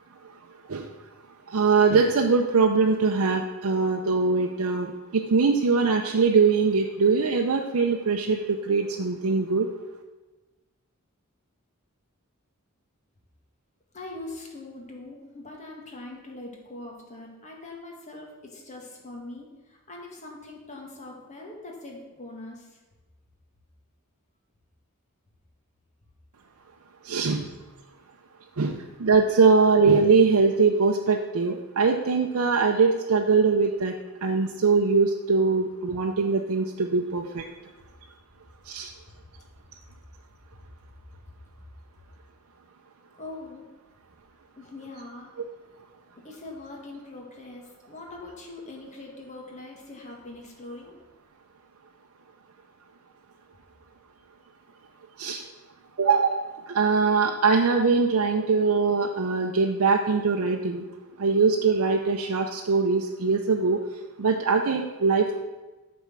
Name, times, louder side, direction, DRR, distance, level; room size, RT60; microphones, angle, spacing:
voice 1, 1.5-9.7 27.0-27.5 28.6-33.9 34.2-37.4 38.7-38.9 55.2-55.4 56.0-60.8 61.2-63.8 64.2-65.4, right 4 dB, 80° right, 2 dB, 0.6 m, -22 dB
voice 2, 13.9-22.8 39.1-39.2 43.2-43.7 44.6-45.3 46.2-51.0, left 2 dB, 35° left, 0 dB, 1.8 m, -42 dB
9.2 x 4.3 x 7.3 m, 1.2 s
head